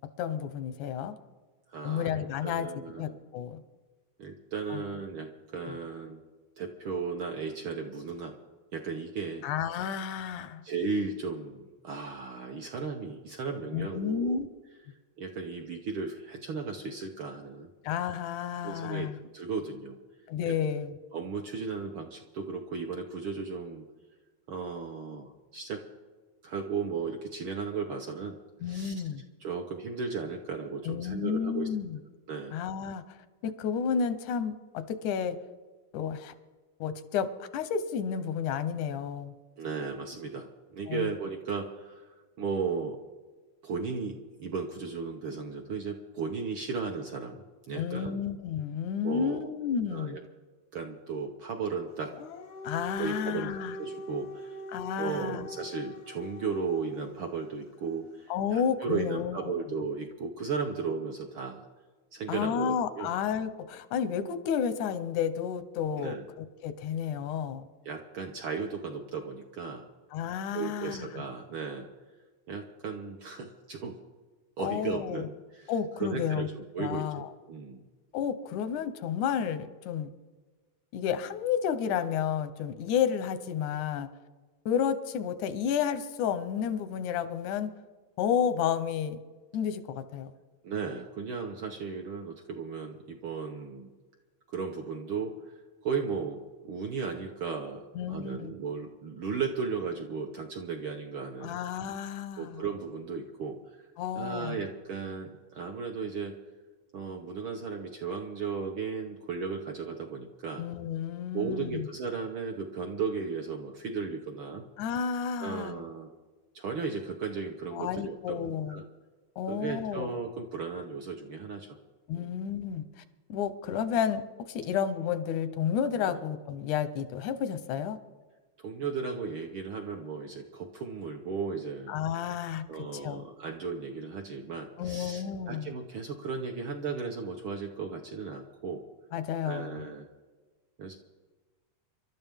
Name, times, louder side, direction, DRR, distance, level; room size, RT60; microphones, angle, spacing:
voice 1, 0.2-1.2 1.8-2.7 3.0-3.6 4.7-4.8 5.7-5.8 9.4-10.6 13.7-14.5 17.8-19.2 20.3-21.0 28.6-29.2 30.9-32.0 32.5-33.2 33.4-35.4 35.9-36.3 36.8-39.3 40.9-41.1 47.8-50.2 52.6-53.8 54.7-55.5 58.3-59.5 62.3-67.7 70.1-71.2 74.6-75.3 75.7-76.5 76.8-77.3 78.1-80.1 80.9-84.1 84.7-87.7 88.2-89.2 89.5-90.3 98.0-98.5 101.4-102.6 104.0-104.6 110.6-111.9 114.8-115.8 117.7-118.8 119.4-120.1 122.1-123.0 123.3-128.0 131.9-132.7 132.9-133.3 134.8-135.7 139.1-139.9, left 8 dB, 85° left, 11 dB, 2.3 m, -31 dB
voice 2, 1.7-3.2 4.2-6.2 6.6-8.4 8.7-9.5 10.6-14.4 15.2-17.7 18.6-20.0 20.4-20.6 21.1-23.8 24.5-25.9 26.4-28.4 28.6-28.9 29.4-31.7 32.3-32.6 39.6-43.0 43.6-48.2 49.0-49.5 49.9-50.2 50.7-52.2 53.0-53.5 53.8-54.6 55.0-61.7 62.1-63.1 66.0-66.3 67.8-69.9 70.5-71.9 72.5-74.0 74.6-75.7 76.0-77.9 90.6-93.9 94.5-95.5 95.8-101.6 102.4-103.6 104.1-106.4 106.9-110.6 111.3-114.7 115.4-116.1 116.5-118.8 119.5-121.8 122.1-122.3 126.0-126.2 128.6-132.0 132.7-138.8 139.4-140.1 140.8-141.0, right 5 dB, 65° right, 3 dB, 1.3 m, -35 dB
Dog, 52.0-57.1, left 1 dB, 70° left, 1.2 m, -42 dB
27.5 x 12.0 x 3.5 m, 1.3 s
omnidirectional pair, 3.4 m